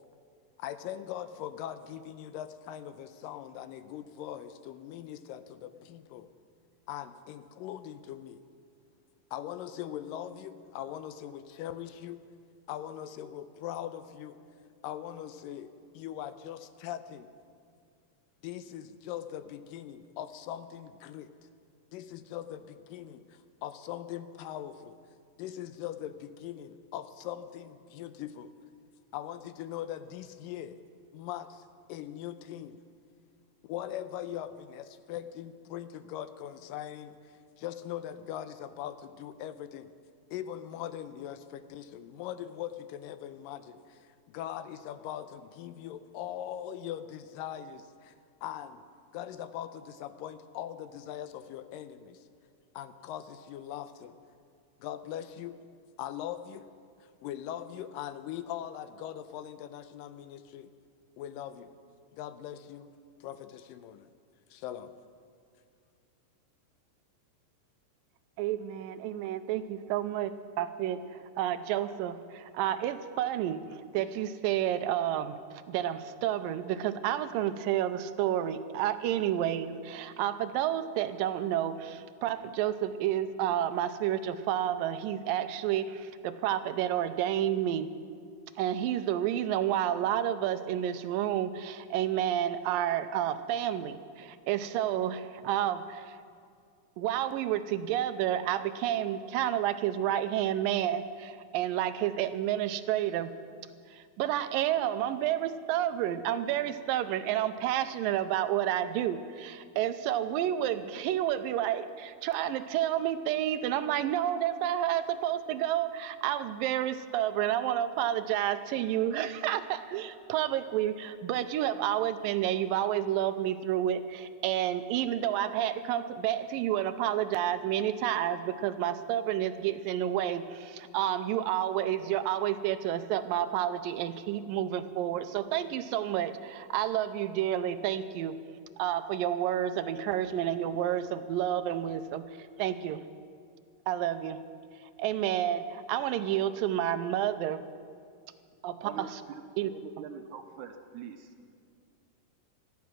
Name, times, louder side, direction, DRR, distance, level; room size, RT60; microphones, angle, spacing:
voice 1, 0.6-6.3 6.9-8.4 9.3-12.2 12.7-14.4 14.8-17.3 18.4-21.3 21.9-25.0 25.4-28.5 29.1-30.8 31.1-32.8 33.6-39.9 40.3-48.1 48.4-48.8 49.1-52.3 52.7-54.2 54.8-55.6 56.0-56.6 57.2-60.7 61.2-61.7 62.1-62.9 63.2-64.1 64.5-64.9, left 11 dB, 85° left, 12 dB, 2.3 m, -41 dB
voice 2, 68.4-71.1 71.4-75.4 75.7-87.9 88.6-96.1 97.0-103.4 103.9-138.4 138.8-142.2 142.6-143.0 143.9-144.4 145.0-147.6 148.6-149.1 149.6-149.7, right 11 dB, 90° right, 12 dB, 2.3 m, -30 dB
voice 3, 148.8-151.5, right 7 dB, 75° right, 7 dB, 2.1 m, -44 dB
18.0 x 13.0 x 6.1 m, 2.3 s
omnidirectional pair, 4.0 m